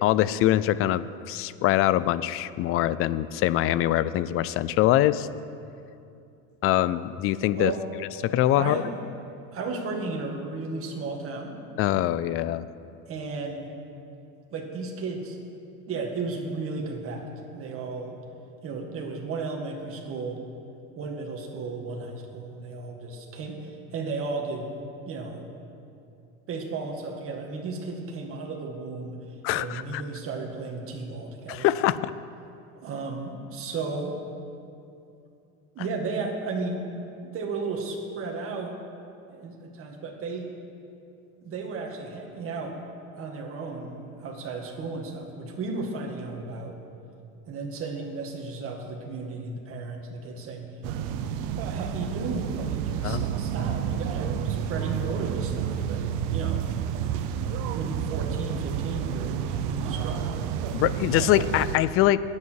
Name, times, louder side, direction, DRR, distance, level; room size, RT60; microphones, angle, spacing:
voice 1, 0.0-5.3 6.6-7.7 8.2-8.8 11.8-12.7 29.4-30.0 31.5-32.1 53.0-53.2 60.7-62.2, left 13 dB, 40° left, 16 dB, 0.4 m, -23 dB
voice 2, 8.5-8.9 9.5-11.6 13.1-13.7 14.5-15.4 15.9-17.3 17.5-18.2 18.6-20.4 21.0-24.7 25.0-25.5 26.5-29.3 29.5-31.7 32.8-34.2 35.7-37.0 37.2-38.8 39.3-40.5 41.4-42.8 43.1-46.8 47.5-50.8 51.7-56.6 57.7-60.5, right 3 dB, 40° right, 1 dB, 2.1 m, -34 dB
sound 1, 50.8-61.8, right 8 dB, 70° right, 0.9 m, -30 dB
22.0 x 8.6 x 4.7 m, 2.6 s
cardioid pair, 140°, 35 cm